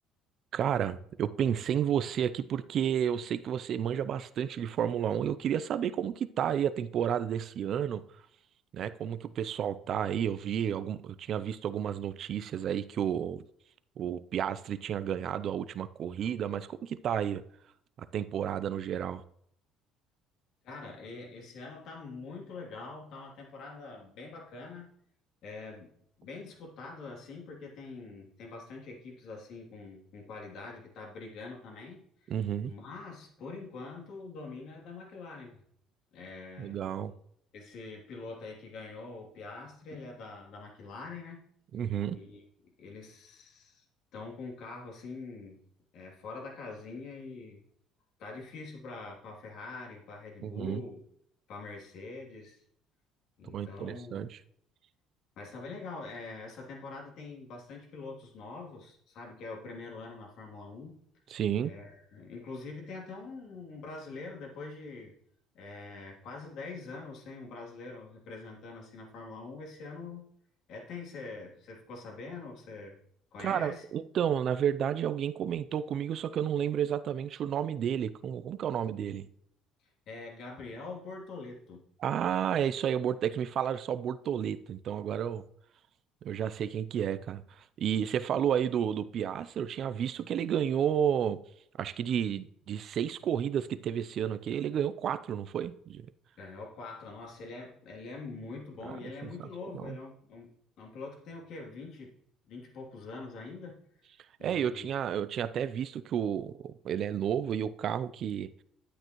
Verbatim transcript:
Cara, eu pensei em você aqui porque eu sei que você manja bastante de Fórmula Um e eu queria saber como que tá aí a temporada desse ano, né? Como que o pessoal tá aí. Eu vi, algum, eu tinha visto algumas notícias aí que o, o Piastri tinha ganhado a última corrida, mas como que tá aí a temporada no geral? Cara, e- esse ano tá muito legal, tá uma temporada bem bacana, é bem disputado assim, porque tem, tem bastante equipes assim com, com qualidade que tá brigando também, Uhum, mas por enquanto o domínio é da McLaren. É, legal. esse piloto aí que ganhou, o Piastri, ele é da, da McLaren, né? Uhum, E eles estão com um carro assim, é, fora da casinha e tá difícil para para Ferrari, para Red uhum. Bull, para Mercedes. Pô, Então, interessante. mas tá bem legal. É, essa temporada tem bastante pilotos novos, sabe? Que é o primeiro ano na Fórmula Um. Sim. Inclusive tem até um, um brasileiro, depois de é, quase dez anos sem um brasileiro representando assim na Fórmula Um. Esse ano é, tem, você ficou sabendo? Você Cara, conhece? então, na verdade, alguém comentou comigo, só que eu não lembro exatamente o nome dele. Como, como que é o nome dele? É Gabriel Bortoleto. Ah, é isso aí, o Bortoleto. É que me falaram só Bortoleto, então agora eu, eu já sei quem que é, cara. E você falou aí do, do Piastri, eu tinha visto que ele ganhou, acho que de, de seis corridas que teve esse ano aqui, ele ganhou quatro, não foi? De- Ganhou quatro. Nossa, ele é, ele é muito bom e Cara, ele é muito novo. Ele sensacional. é um, é um, é um piloto que tem o quê? Vinte vinte e poucos anos ainda. É, eu E tinha, eu tinha até visto que o, ele é novo e o carro que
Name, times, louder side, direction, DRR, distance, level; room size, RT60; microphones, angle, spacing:
voice 1, 0.5-8.0 8.7-13.4 14.0-17.4 18.1-19.2 32.3-32.7 36.6-37.1 41.7-42.2 50.4-50.8 53.5-54.4 61.3-61.7 73.4-79.3 82.0-85.4 86.2-91.4 91.8-96.1 98.8-99.0 99.2-99.3 99.7-100.0 104.4-108.5, right 9 dB, 55° right, 13 dB, 0.5 m, -31 dB
voice 2, 20.6-24.9 25.4-25.9 26.2-32.4 32.7-35.6 36.1-36.8 37.5-41.4 41.7-41.8 42.1-43.8 44.1-45.6 45.9-47.6 48.2-51.0 51.5-52.6 53.4-54.3 55.4-61.0 61.6-65.1 65.5-70.3 70.7-73.0 73.3-73.9 80.1-81.8 96.4-100.5 100.8-102.1 102.5-103.8 104.4-104.9, left 3 dB, 65° left, -1 dB, 2.9 m, -44 dB
9.9 x 9.0 x 3.0 m, 0.68 s
supercardioid pair, 75°, 0 cm